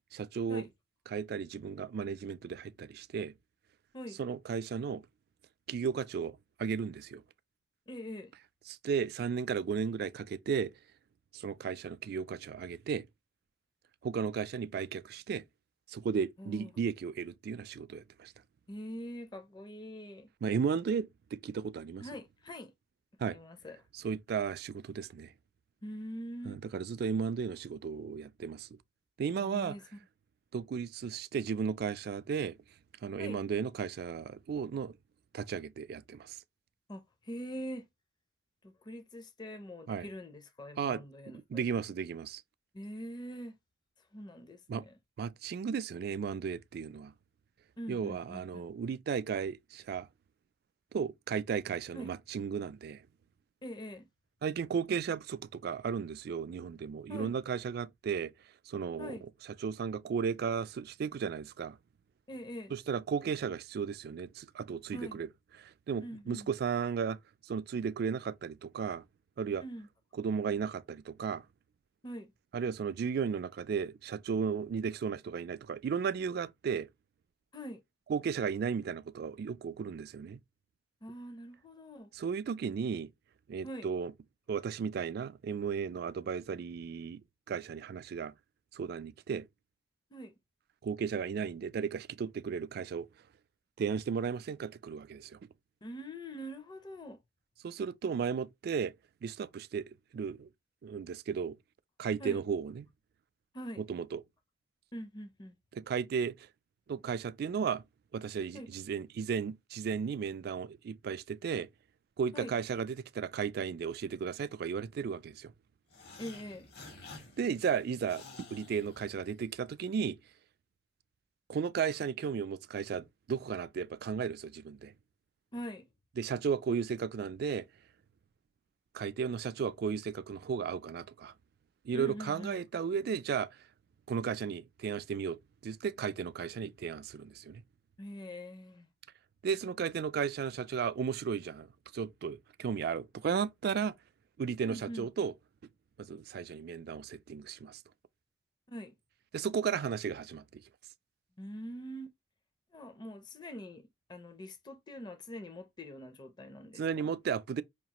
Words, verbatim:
社長をはい。変えたり、自分がマネジメントで入ったりして、はい。その会社の企業価値を上げるんですよ。ええ、つってさんねんからごねんぐらいかけて、その会社の企業価値を上げて、他の会社に売却して、そこで利、利お益を得るっていうような仕事をやってました。ー、ええ、かっこいい。まあ、エムアンドエー って聞いたことあります？はい、はい。わかりはい。ます。そういった仕事ですね。うーん。うんだからずっと エムアンドエー の仕事をやってます。で、今はええ、そう。独立して自分の会社で、あの はい。エムアンドエー の会社をの立ち上げてやってます。あ、へえ。独立してもできはい。るんですか？ あ、エムアンドエー の会社。できます、できます。ええ、そうなんですま、ね。マッチングですよね、エムアンドエー っていうのは。うんうん要は、あの、うんうん。売りたい会社と買いたい会社のマはい。ッチングなんで、ええ、最近後継者不足とかあるんですよ、日本でも。いはい。ろんな会社があって、そはい。の、社長さんが高齢化すしていくじゃないですか。ええ、そしたら後継者が必要ですよね、つ後を継いはい。でくれる。でも、うんうん息子さんがその継いでくれなかったりとか、あるいはうん。子供がいなかったりとか、はい。あるいはその従業員の中で社長にできそうな人がいないとか、いろんな理由があって、はい。後継者がいないみたいなことがよく起こるんですよね。ああ、なるほど。そういう時に、えっはい。と、私みたいな エムエー のアドバイザリー会社に話が相談に来て、はい。後継者がいないんで誰か引き取ってくれる会社を提案してもらえませんかって来るわけですよ。うーん、なるほど。そうすると前もってリストアップしてるんですけど、買い手のはい。方をね、はい。もともと。うんうんうん。で、買い手の会社っていうのは、私ははい。事前、以前、事前に面談をいっぱいしてて、こういったはい。会社が出てきたら買いたいんで教えてくださいとか言われてるわけですよ。ええ、で、いざ、いざ、売り手の会社が出てきたときに、この会社に興味を持つ会社はどこかなってやっぱ考えるんですよ、自分で。はい。で、社長はこういう性格なんで、買い手の社長はこういう性格の方が合うかなとか、いうんろいろ考えうんた上で、じゃあ、この会社に提案してみようって言って、買い手の会社に提案するんですよね。うん。ええ、で、その買い手の会社の社長が面白いじゃん。ちょっと興味あるとかなったら、売り手の社うんうん。長と、まず最初に面談をセッティングしますと。はい。で、そこから話が始まっていきます。うーん。じゃあもうすでに、あの、リストっていうのは常に持ってるような状態なんです常にか？持ってアップデート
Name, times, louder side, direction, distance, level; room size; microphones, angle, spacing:
voice 1, 0.1-0.7 1.1-3.3 4.2-5.0 5.7-7.2 8.7-10.7 11.3-13.1 14.0-15.4 15.9-18.3 20.4-22.1 23.2-23.4 23.9-25.3 26.5-28.7 29.2-29.8 30.5-32.6 33.0-34.9 35.3-36.4 39.9-40.1 40.8-42.4 44.7-44.9 45.2-47.1 47.9-50.1 50.9-53.0 54.4-58.3 58.7-59.2 59.6-61.8 62.7-65.3 65.6-69.0 69.4-69.6 70.2-71.4 72.5-76.9 78.1-80.4 82.1-83.1 83.5-84.1 84.5-87.2 87.5-88.3 88.7-89.5 90.8-93.1 93.8-95.4 97.6-98.9 99.2-100.5 100.8-101.6 102.0-102.9 103.8-104.2 105.7-106.4 106.9-107.8 108.1-111.7 112.2-115.5 117.4-118.2 118.5-120.2 121.5-124.9 126.2-127.7 128.9-131.3 131.8-133.5 134.1-137.6 139.4-141.7 141.9-143.9 144.4-145.3 146.0-147.8 149.3-150.6 156.8-157.6, right 6 dB, 60° right, 0.3 m, -34 dB
voice 2, 7.9-8.3 16.4-16.7 18.7-20.3 22.0-22.7 23.2-23.8 25.8-26.6 29.4-29.8 33.2-33.4 36.9-37.9 38.6-41.7 42.7-43.6 44.1-44.9 47.8-48.7 51.9-52.1 53.6-54.1 57.1-57.4 59.0-59.3 62.3-62.7 64.9-65.2 66.0-66.5 69.6-69.9 72.0-72.3 77.5-77.8 81.0-82.1 83.6-83.9 90.1-90.4 95.8-97.2 102.2-102.4 103.5-103.8 104.9-105.5 108.5-108.7 112.3-112.5 116.2-116.7 125.5-125.9 131.9-132.6 138.0-138.9 144.6-145.1 148.7-148.9 151.4-152.1 152.7-153.8 154.1-156.8, equal, 25° left, 0.5 m, -44 dB
sound 1, 115.9-119.6, left 3 dB, 60° left, 1.6 m, -51 dB
5.7 x 2.4 x 2.9 m
head